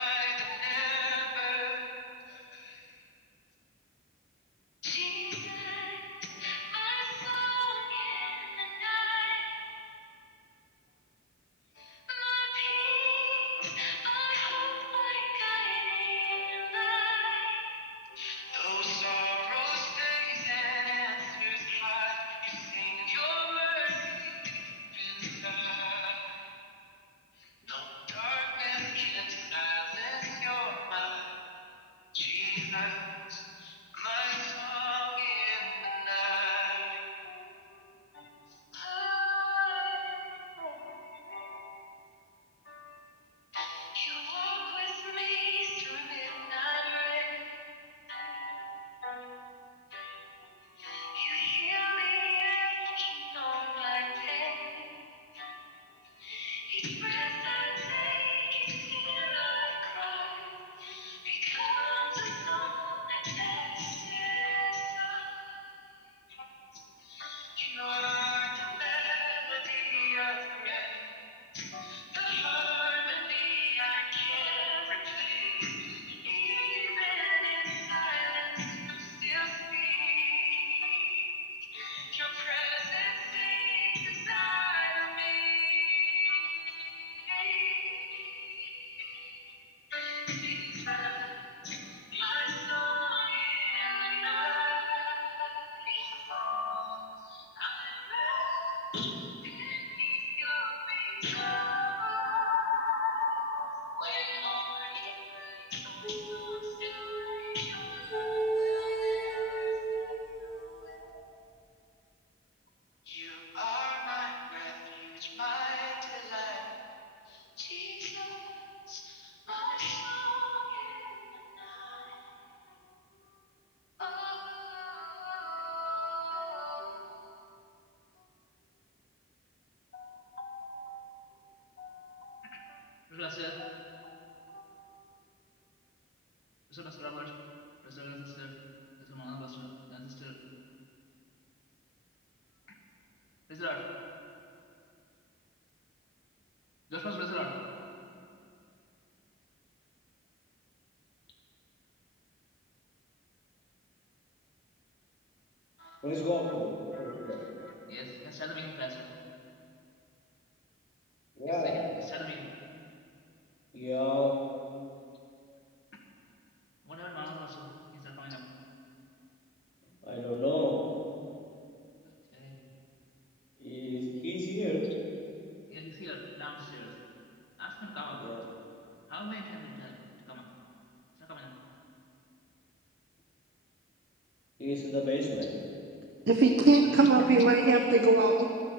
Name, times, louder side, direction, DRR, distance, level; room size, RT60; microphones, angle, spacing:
voice 1, 0.0-1.9 2.3-2.9 4.8-9.7 11.8-17.8 18.1-26.5 27.4-31.4 32.1-38.3 38.7-41.8 42.7-43.0 43.5-47.6 48.1-48.7 49.0-49.3 49.9-55.6 55.9-65.9 66.3-81.4 81.7-89.6 89.9-111.5 113.1-116.7 117.3-122.3 122.9-123.3 124.0-127.3 129.9-130.9 131.8-132.8 133.1-134.7 136.7-137.3 137.8-138.5 139.1-140.4 143.5-143.8 146.9-147.5 155.8-156.0 156.9-159.1 161.6-162.5 166.8-167.7 167.9-168.4 172.3-172.6 175.7-176.9 177.6-178.2 179.1-179.9 180.3-180.5 181.3-181.5 186.7-187.1, left 2 dB, 70° left, 0 dB, 1.7 m, -34 dB
sound 1, 106.0-107.6 108.1-110.9, right 3 dB, ahead, 0.9 m, -34 dB
voice 2, 156.0-157.4 161.4-161.9 163.7-164.4 170.0-170.8 173.6-174.9 178.1-178.4 184.6-185.5, left 1 dB, 45° left, -4 dB, 2.5 m, -32 dB
voice 3, 186.3-188.4, right 3 dB, 75° right, 2 dB, 0.7 m, -22 dB
12.5 x 8.9 x 6.9 m, 2.4 s
head